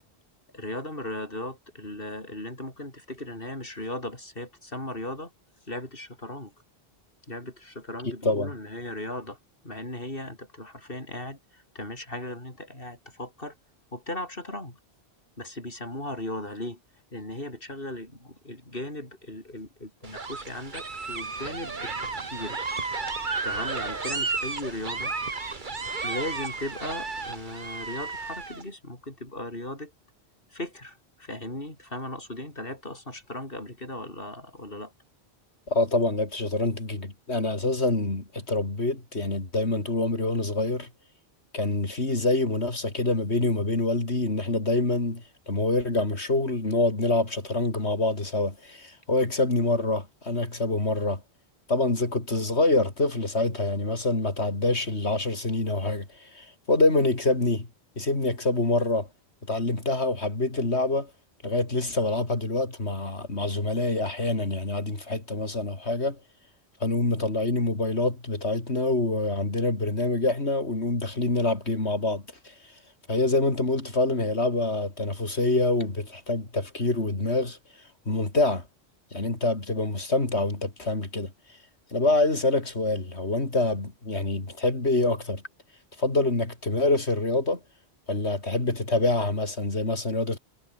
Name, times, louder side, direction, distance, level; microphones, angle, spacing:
voice 1, 0.5-5.3 5.7-6.5 7.3-9.4 9.6-13.6 13.9-14.8 15.4-16.8 17.1-22.6 23.4-25.1 26.0-29.9 30.5-34.9, left 1 dB, 60° left, 5.9 m, -37 dB
sound 1, 20.0-28.6, right 4 dB, 50° right, 1.8 m, -33 dB
voice 2, 35.7-40.9 41.5-51.2 51.7-57.7 58.0-59.1 59.5-61.1 61.4-66.2 66.8-72.5 73.1-77.6 78.1-78.6 79.1-81.3 81.9-85.4 86.0-87.6 88.1-90.4, left 2 dB, 90° left, 4.4 m, -26 dB
omnidirectional pair, 1.1 m